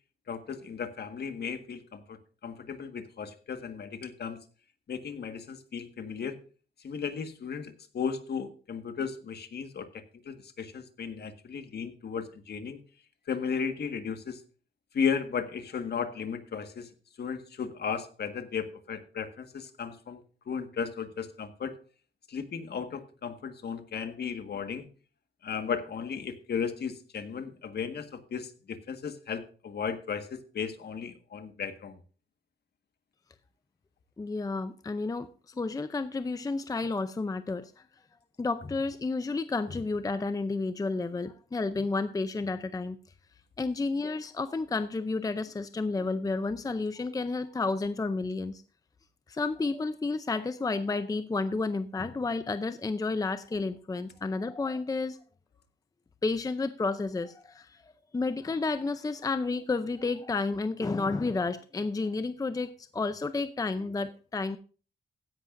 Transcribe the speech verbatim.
Doctors in the family may feel comfort, comfortable with hospitals and medical terms, making medicines feel familiar. Similarly, students exposed to computers, machines, or technical discussions may naturally lean towards engineering. Familiarity reduces fear, but it should not limit choices. Students should ask whether their prefer- preferences comes from true interest or just comfort. Sleeping out of the comfort zone can be rewarding, uh, but only if curiosity is genuine. Awareness of these differences help avoid choices based only on background. Yeah, and you know, social contribution style also matters. Doctors usually contribute at an individual level, helping one patient at a time. Engineers often contribute at a system level where one solution can help thousands or millions. Some people feel satisfied by deep one to one impact, while others enjoy large scale influence. Another point is patience with processes. Medical diagnosis and recovery take time and cannot be rushed. Engineering projects also take time, that time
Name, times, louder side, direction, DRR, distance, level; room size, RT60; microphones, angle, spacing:
voice 1, 0.3-2.2 2.4-4.4 4.9-6.4 6.8-12.8 13.3-14.4 14.9-16.9 17.2-20.2 20.5-21.7 22.3-24.9 25.4-32.0, left 6 dB, 55° left, 8 dB, 1.7 m, -35 dB
voice 2, 34.2-35.3 35.6-37.7 38.4-43.0 43.6-48.6 49.3-55.2 56.2-57.8 58.1-64.6, left 3 dB, 20° left, 11 dB, 0.5 m, -31 dB
16.0 x 11.0 x 2.6 m, 0.38 s
wide cardioid pair, 150°, 20 cm